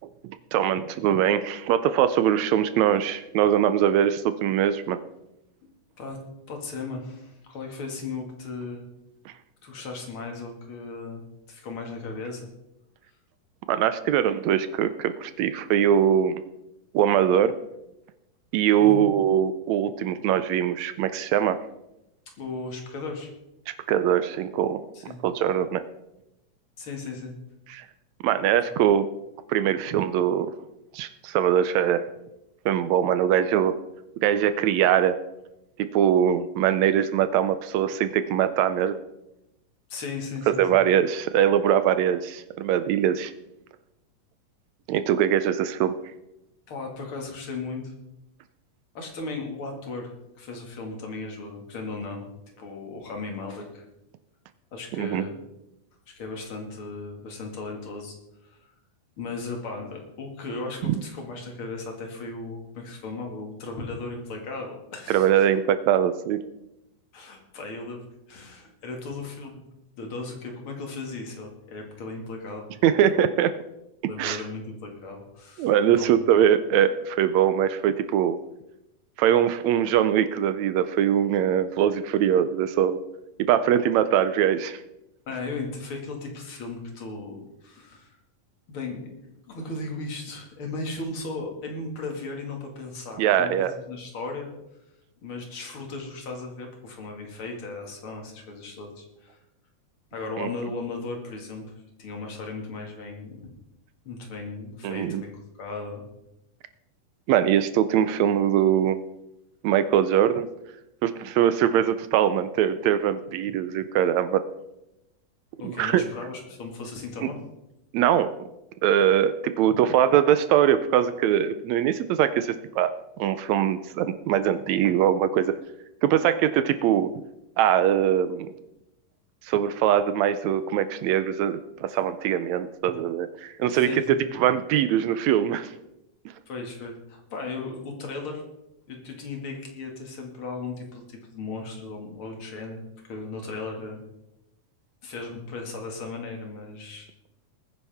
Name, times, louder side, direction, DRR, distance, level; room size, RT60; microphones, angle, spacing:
voice 1, 0.2-5.0 9.2-9.3 13.7-16.4 16.9-17.6 18.5-21.6 23.7-25.8 27.7-27.9 28.2-29.1 29.5-30.5 30.9-32.1 32.6-33.8 34.2-35.2 35.8-39.0 40.5-43.3 44.9-46.0 55.0-55.2 60.9-61.0 65.1-66.4 72.8-73.5 74.2-74.4 75.6-78.4 79.2-83.0 83.4-84.8 93.2-93.7 100.4-100.5 104.8-105.2 107.3-109.0 109.6-110.5 111.0-114.4 115.6-116.0 117.2-117.3 117.9-118.4 118.8-125.5 126.0-127.1 127.6-128.5 129.4-135.7, right 10 dB, 80° right, 12 dB, 1.7 m, -22 dB
voice 2, 5.6-8.8 9.6-12.5 18.8-19.1 22.4-23.3 24.9-25.2 26.8-27.3 28.6-28.8 39.9-40.6 46.7-47.9 48.9-52.3 52.6-53.8 54.7-55.4 56.1-58.2 58.4-58.7 59.2-65.5 67.1-68.0 68.3-69.6 70.0-72.7 74.1-76.2 85.3-88.2 88.7-89.0 89.5-94.5 95.2-99.4 100.1-101.7 102.0-103.4 104.0-106.0 115.6-117.4 133.7-134.1 136.5-138.4 138.9-144.0 145.0-147.1, left 3 dB, 45° left, 2 dB, 2.6 m, -36 dB
20.5 x 9.9 x 3.5 m, 0.89 s
omnidirectional pair, 3.7 m